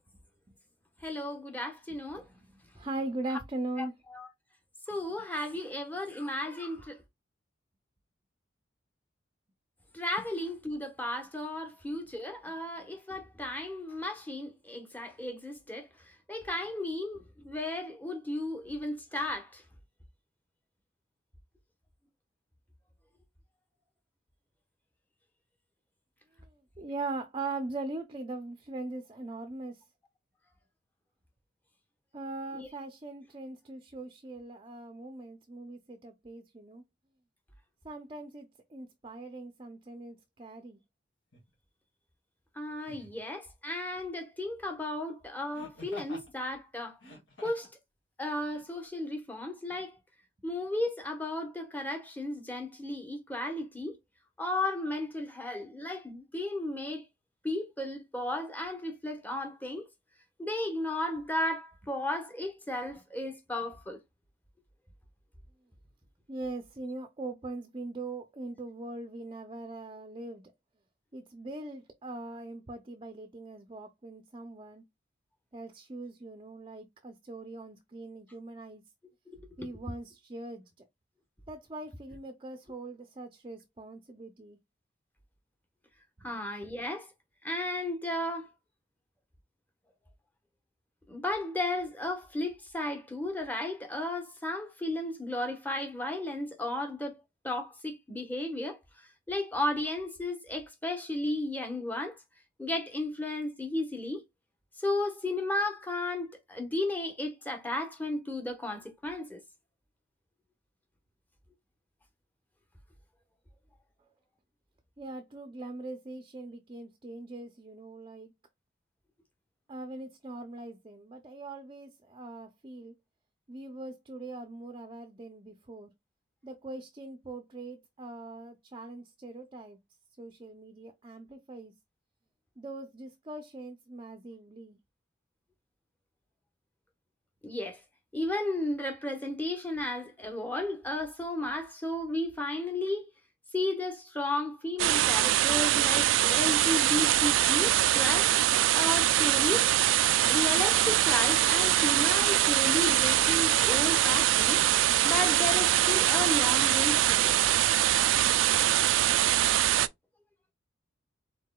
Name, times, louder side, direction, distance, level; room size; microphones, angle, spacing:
voice 1, 1.0-2.2 3.8-4.3 4.9-7.0 9.9-15.9 16.3-19.6 32.5-32.7 42.6-46.9 47.4-47.7 48.2-49.9 50.4-53.9 54.4-57.0 57.4-59.8 60.4-64.0 79.3-79.7 86.2-87.1 87.4-88.5 91.1-97.2 97.4-98.8 99.3-102.2 102.6-104.2 104.8-109.4 137.4-137.8 138.1-143.1 143.5-148.3 148.7-149.7 150.3-154.6 155.0-157.4, left 1 dB, 10° left, 1.0 m, -34 dB
voice 2, 2.3-3.9 26.5-29.8 32.1-36.8 37.8-40.8 66.3-70.4 71.1-74.8 75.5-78.8 79.6-80.6 81.5-84.6 86.3-86.4 115.0-118.3 119.7-122.9 123.5-125.9 126.4-129.8 130.2-131.7 132.6-134.8, right 2 dB, 25° right, 0.5 m, -41 dB
Laughter, 41.3-41.5 42.8-43.2 45.5-46.3 46.9-47.7 48.5-48.6, left 2 dB, 70° left, 2.5 m, -48 dB
sound 1, 144.8-159.9, right 13 dB, 80° right, 0.3 m, -23 dB
4.7 x 3.9 x 2.2 m
head